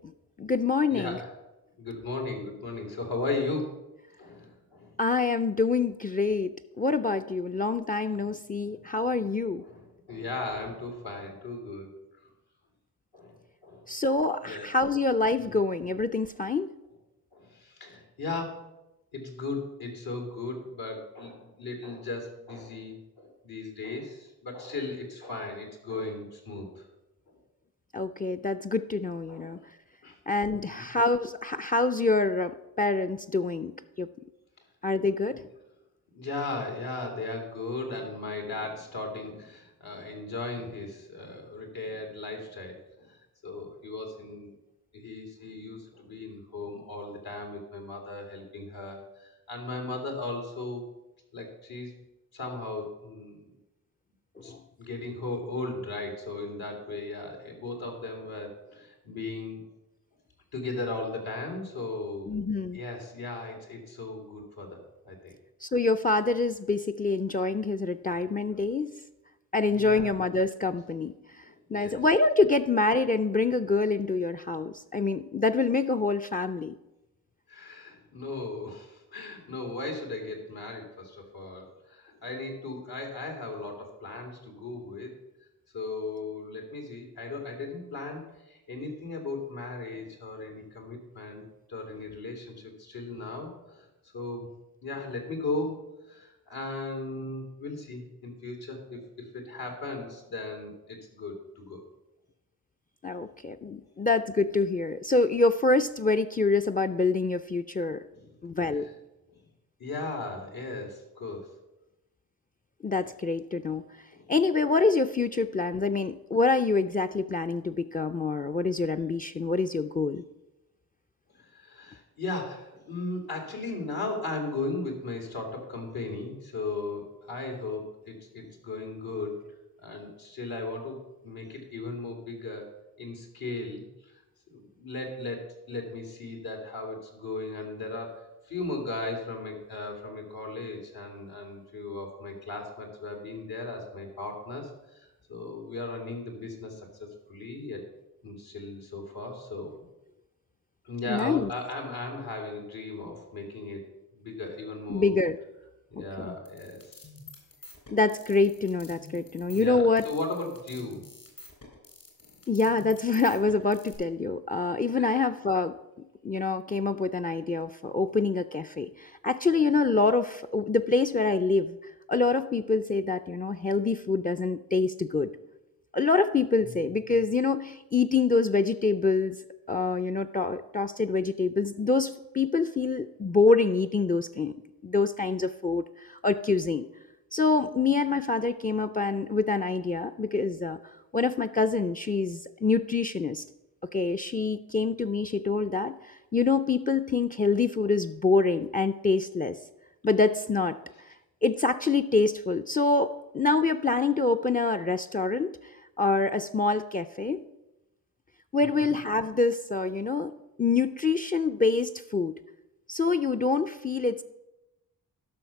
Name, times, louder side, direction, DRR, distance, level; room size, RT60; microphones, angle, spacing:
voice 1, 0.4-1.2 5.0-6.5 6.8-9.6 13.9-16.7 27.9-29.6 30.3-33.7 34.0-34.1 34.8-35.4 54.4-54.6 62.3-62.8 65.6-68.9 69.5-71.1 71.7-76.7 103.0-108.0 108.4-108.9 112.8-113.8 114.3-120.2 151.1-151.5 154.9-155.4 156.0-156.3 157.9-160.1 162.5-165.8 166.2-175.3 175.9-179.4 179.7-184.5 184.8-186.8 187.3-190.8 191.1-193.4 193.9-199.6 200.0-200.8 201.4-205.5 206.0-207.4 208.5-210.3 210.6-212.4 212.9-214.2, left 4 dB, 25° left, 7 dB, 0.4 m, -26 dB
voice 2, 0.9-1.3 1.8-3.8 4.2-5.0 8.1-8.3 8.6-8.8 9.1-9.3 9.6-11.9 13.1-13.9 14.4-14.7 15.4-15.5 17.3-18.6 19.1-26.8 27.3-27.4 29.3-29.6 30.0-30.2 30.5-30.9 35.3-35.4 36.1-43.2 43.4-44.5 44.9-50.8 51.3-51.9 52.3-53.4 54.4-54.5 54.8-59.6 60.5-62.3 62.7-65.3 69.7-70.1 71.4-72.0 77.5-85.1 85.7-93.9 94.1-94.5 94.8-101.8 108.1-108.3 108.7-108.9 109.3-109.4 109.8-111.5 114.1-114.3 121.3-129.3 129.8-131.0 131.2-132.7 133.0-134.2 134.5-135.4 135.7-146.9 147.3-147.8 148.2-149.9 150.8-153.9 154.1-155.1 155.9-156.8 159.5-161.0 165.0-165.3 176.6-176.8 208.6-208.9, left 3 dB, 85° left, 3 dB, 2.4 m, -37 dB
sound 1, 156.5-164.0, left 3 dB, 70° left, 3.6 m, -49 dB
12.0 x 5.8 x 5.8 m, 0.95 s
cardioid pair, 65°, 36 cm